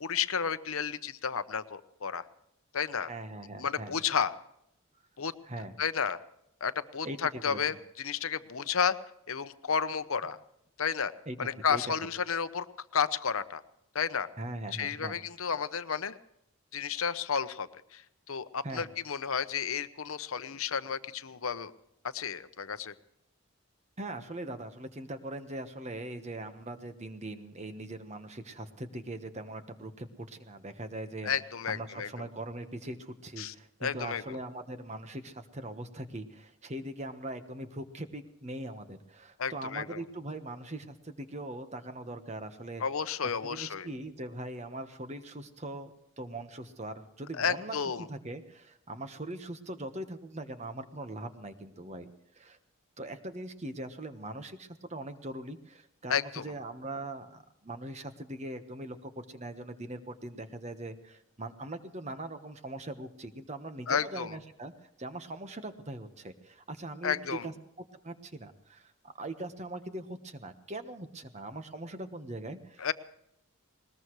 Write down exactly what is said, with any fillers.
পরিষ্কারভাবে ক্লিয়ারলি চিন্তা ভাবনা ক করা। তাই না? হ্যাঁ, হ্যাঁ, হ্যাঁ, মানে হ্যাঁ, বোঝা, বোধ, হ্যাঁ। তাই না? একটা বোধ এইটা ঠিক থাকতে হবে। বলেছেন। জিনিসটাকে বোঝা এবং কর্ম করা। তাই না? এইটা মানে ঠিক, কা এইটা ঠিক। সলিউশন এর উপর কা কাজ করাটা। তাই না? হ্যাঁ, হ্যাঁ, হ্যাঁ, সেইভাবে হ্যাঁ। কিন্তু আমাদের মানে জিনিসটা সলভ হবে। তো হ্যাঁ। আপনার কি মনে হয় যে এর কোনো সলিউশন বা কিছু বা আছে আপনার কাছে? হ্যাঁ, আসলেই দাদা আসলে চিন্তা করেন যে আসলে এই যে আমরা যে দিন, দিন এই নিজের মানসিক স্বাস্থ্যের দিকে যে তেমন একটা ভ্রুক্ষেপ করছি না। দেখা যায় যে একদম, আমরা একদম, একদম। সবসময় কর্মের পিছেই ছুটছি। কিন্তু একদম, একদম। আসলে আমাদের মানসিক স্বাস্থ্যের অবস্থা কি? সেই দিকে আমরা একদমই ভ্রুক্ষেপই নেই আমাদের। তো একদম, আমাদের একদম। একটু ভাই মানসিক স্বাস্থ্যের দিকেও তাকানো দরকার। আসলে অবশ্যই, একটা জিনিস অবশ্যই। কি যে ভাই আমার শরীর সুস্থ তো মন সুস্থ। আর যদি মন না সুস্থ একদম। থাকে, আমার শরীর সুস্থ যতই থাকুক না কেন আমার কোনো লাভ নাই কিন্তু ভাই। তো একটা জিনিস কি যে আসলে মানসিক স্বাস্থ্যটা অনেক জরুরি। কারণ হচ্ছে একদম। যে আমরা মানসিক স্বাস্থ্যের দিকে একদমই লক্ষ্য করছি না। এজন্য দিনের পর দিন দেখা যায় যে মান আমরা কিন্তু নানা রকম সমস্যায় ভুগছি। কিন্তু আমরা নিজেরাও জানি একদম, না সেটা যে আমার সমস্যাটা কোথায় হচ্ছে। আচ্ছা আমি এই এই একদম, কাজটা করতে পারছি না। আ এই কাজটা আমাকে দিয়ে হচ্ছে না। কেন হচ্ছে না? আমার সমস্যাটা কোন জায়গায়? এক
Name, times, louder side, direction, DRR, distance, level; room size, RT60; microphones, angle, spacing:
voice 1, 0.0-2.2 2.7-3.1 3.6-4.3 5.2-5.3 5.8-6.2 6.6-9.0 9.3-10.4 10.8-11.1 11.4-12.7 12.9-13.6 13.9-14.3 14.7-16.2 16.7-18.0 18.3-21.7 22.1-22.9 31.2-32.1 33.4-33.5 33.8-34.2 39.4-40.0 42.8-43.9 47.4-48.0 56.1-56.4 63.9-64.3 67.0-67.4 72.8-72.9, left 6 dB, 75° left, 12 dB, 0.9 m, -32 dB
voice 2, 3.1-3.9 5.4-5.7 7.0-7.8 11.3-11.4 11.7-11.8 14.4-15.2 18.6-18.9 24.0-31.3 31.7-42.8 43.4-52.6 53.0-64.7 65.0-67.5 68.0-68.9 69.2-72.9, right 1 dB, 30° right, 9 dB, 1.2 m, -41 dB
20.5 x 20.0 x 3.2 m, 0.77 s
head